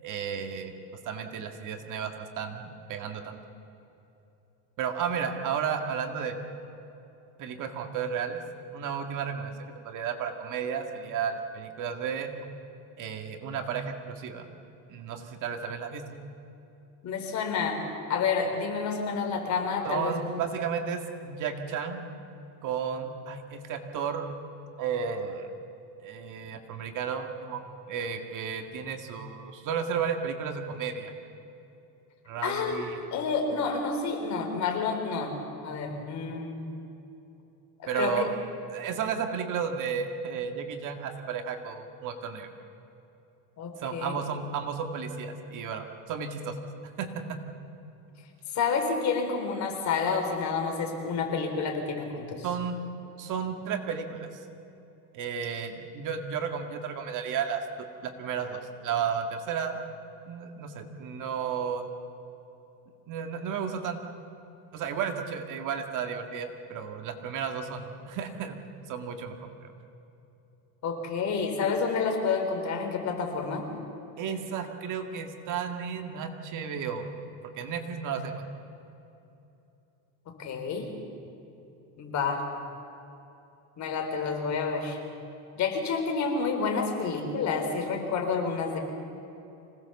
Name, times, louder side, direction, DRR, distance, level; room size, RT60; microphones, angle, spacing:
voice 1, 0.0-0.8 1.0-3.4 4.8-6.4 7.4-8.4 8.7-9.5 9.8-12.3 13.0-14.5 14.9-16.0 19.8-22.0 22.6-24.3 24.8-25.5 26.0-27.6 27.9-31.1 32.3-33.1 37.9-38.3 38.7-42.5 43.8-46.6 47.0-47.4 52.4-52.8 53.2-54.3 55.1-59.9 60.3-61.9 63.1-64.0 64.7-68.6 68.9-69.4 69.6-69.7 74.2-77.0 77.6-78.5, right 7 dB, 45° right, 5 dB, 2.0 m, -33 dB
voice 2, 17.0-17.8 18.1-20.2 32.4-32.8 33.1-35.3 35.6-36.7 37.8-38.3 43.6-44.1 48.5-52.5 70.8-73.7 80.3-80.9 82.0-82.4 83.8-85.0 85.5-88.8, left 5 dB, 40° left, 3 dB, 4.0 m, -29 dB
25.5 x 18.5 x 7.1 m, 2.8 s
cardioid pair, 145°, 41 cm